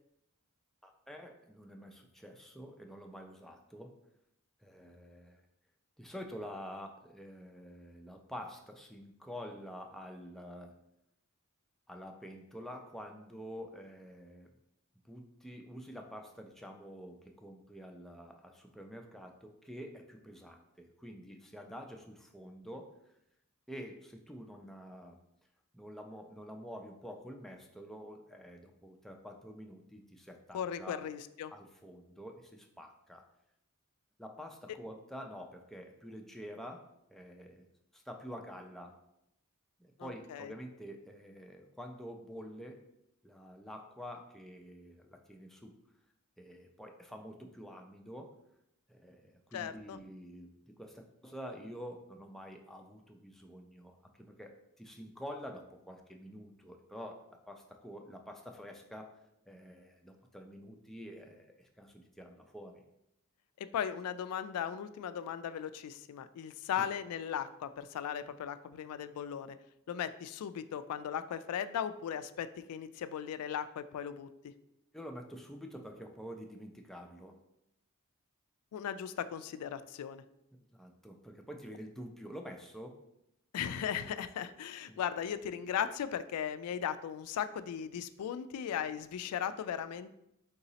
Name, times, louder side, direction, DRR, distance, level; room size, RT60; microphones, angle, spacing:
voice 1, 0.8-3.9 4.6-5.4 6.0-10.7 11.9-14.5 15.0-22.9 23.7-25.2 25.7-31.0 31.5-33.2 34.2-37.7 37.9-39.0 39.8-42.8 43.2-45.8 46.4-48.4 48.9-54.5 54.8-59.1 59.5-62.8 66.8-66.9 74.9-77.4 80.7-83.0 84.9-85.0, equal, ahead, 2 dB, 0.4 m, -48 dB
voice 2, 30.5-31.5 40.0-40.5 49.5-50.0 63.6-69.6 69.9-74.5 78.7-80.2 83.5-90.1, left 8 dB, 85° left, 15 dB, 0.3 m, -37 dB
3.9 x 2.8 x 4.0 m, 0.81 s
head